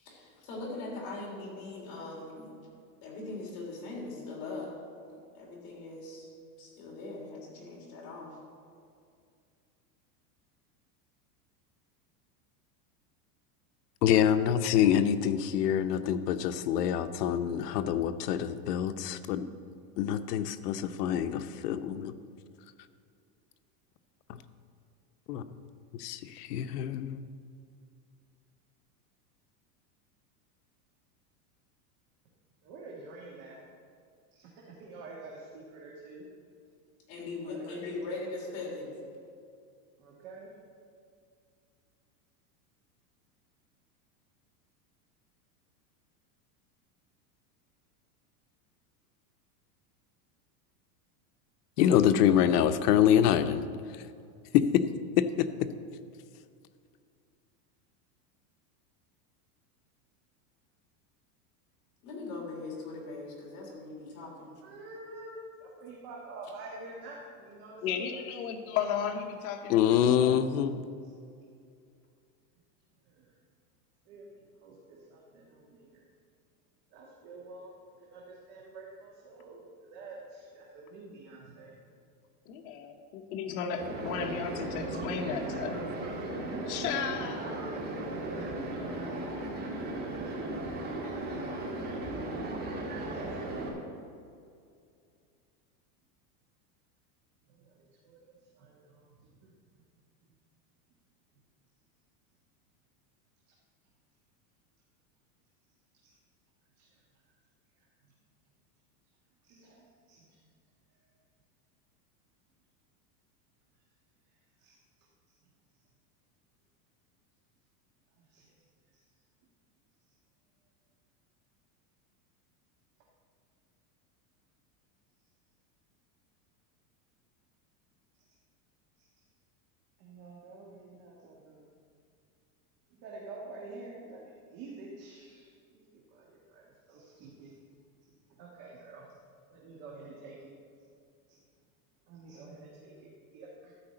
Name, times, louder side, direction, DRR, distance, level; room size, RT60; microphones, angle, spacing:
voice 1, 0.0-2.5 3.0-4.7 5.3-6.3 6.6-8.3 37.1-38.9 62.0-64.5, left 3 dB, 40° left, -3 dB, 3.3 m, -40 dB
voice 2, 14.0-19.5 20.0-22.1 24.3-24.4 25.3-25.4 26.0-27.2 51.8-53.6 54.5-54.8 55.2-55.7 69.7-70.8, left 9 dB, 90° left, 10 dB, 0.8 m, -26 dB
voice 3, 32.6-33.6 34.3-36.2 37.4-37.9 38.4-38.6 40.0-40.5 64.5-68.0 73.1-73.3 74.0-74.7 75.1-76.0 76.9-77.7 78.0-81.7 92.3-93.7 97.6-99.1 99.4-99.5 106.0-106.1 106.8-106.9 109.4-110.4 114.6-114.7 118.3-118.4 130.0-131.7 132.9-135.8 136.1-136.6 136.9-137.5 138.4-139.1 139.5-140.5 142.1-143.7, right 3 dB, 40° right, -3 dB, 1.6 m, -48 dB
voice 4, 67.8-70.4 82.5-85.8 86.7-87.7, left 7 dB, 65° left, 3 dB, 1.1 m, -35 dB
sound 1, 83.8-93.7, right 2 dB, 20° right, 1.6 m, -36 dB
13.0 x 5.0 x 7.8 m, 2.4 s
supercardioid pair, 165°, 46 cm